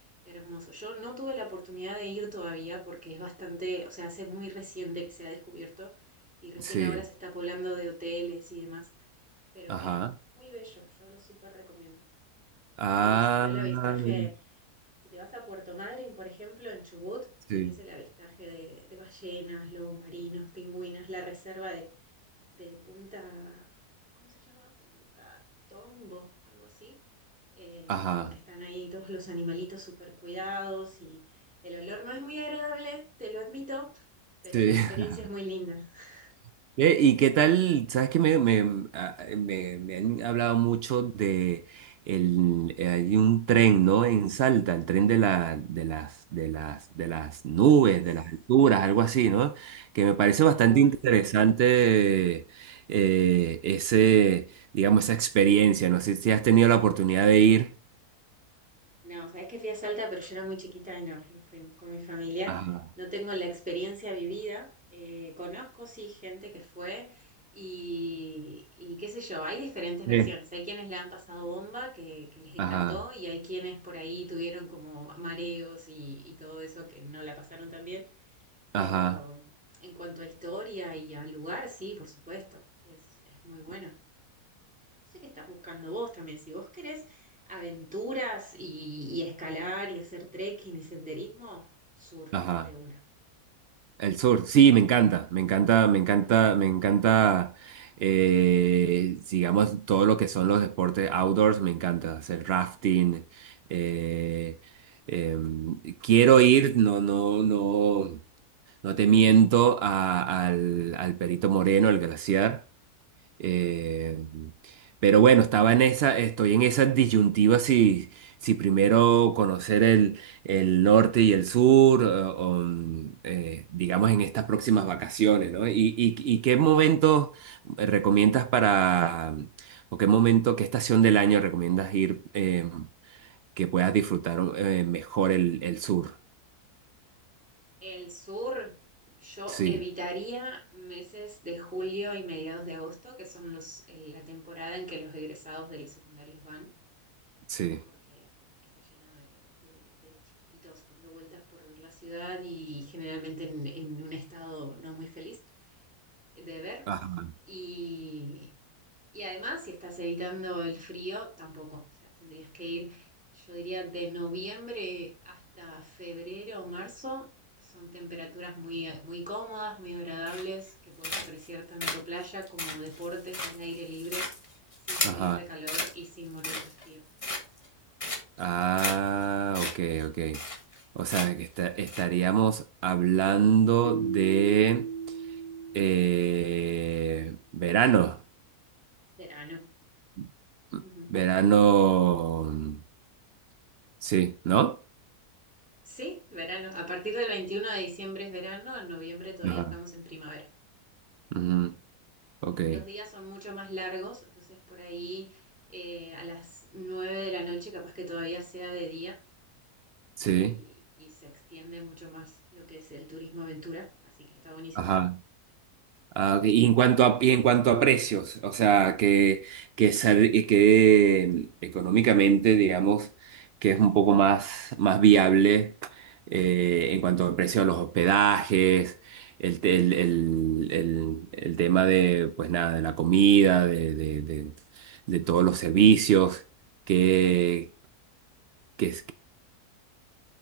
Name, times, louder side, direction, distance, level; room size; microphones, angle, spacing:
voice 1, 0.2-5.9 6.4-8.9 9.5-10.0 10.4-12.0 12.9-14.3 15.0-21.9 22.5-23.6 24.2-25.4 25.7-27.0 27.6-31.2 31.6-34.0 34.4-36.3 47.6-48.0 50.1-50.9 59.0-67.3 67.5-78.1 78.8-79.5 79.8-84.0 85.1-91.7 92.0-92.4 92.6-93.0 137.8-138.7 139.2-146.7 147.9-148.2 148.9-149.3 149.6-150.2 150.6-155.4 156.4-156.9 157.5-158.5 159.1-163.1 163.3-167.3 167.6-174.3 174.9-177.0 189.2-189.7 190.8-191.1 195.9-200.5 202.7-205.4 205.7-209.2 210.2-214.9, right 1 dB, 5° right, 2.5 m, -39 dB
voice 2, 6.6-7.0 9.7-10.1 12.8-14.3 17.5-17.8 27.9-28.3 34.5-35.2 36.8-57.7 62.5-62.8 70.1-70.3 72.6-73.0 78.7-79.2 92.3-92.7 94.0-104.5 105.1-108.2 108.8-112.6 113.4-114.7 115.0-132.9 133.6-136.1 139.5-139.8 147.5-147.8 156.9-157.3 175.0-175.4 178.4-180.4 181.0-184.9 185.7-188.2 190.2-190.3 190.7-190.8 191.1-192.8 194.0-194.8 199.4-199.7 201.3-201.7 202.4-202.8 210.2-210.6 214.8-215.2 216.2-236.4 236.9-237.7 238.8-239.1, right 9 dB, 85° right, 0.5 m, -23 dB
sound 1, 170.3-170.7 171.0-171.5 171.8-175.3 175.7-175.9 176.3-176.8 177.2-177.7 178.0-178.4 178.8-178.9 179.2-179.3 179.5-179.7 180.0-180.1 180.3-180.8 181.1-181.5 181.9-182.0, left 2 dB, 20° left, 1.5 m, -34 dB
Keyboard (musical), 183.8-186.7, right 5 dB, 65° left, 1.3 m, -35 dB
7.4 x 5.3 x 4.1 m
omnidirectional pair, 1.6 m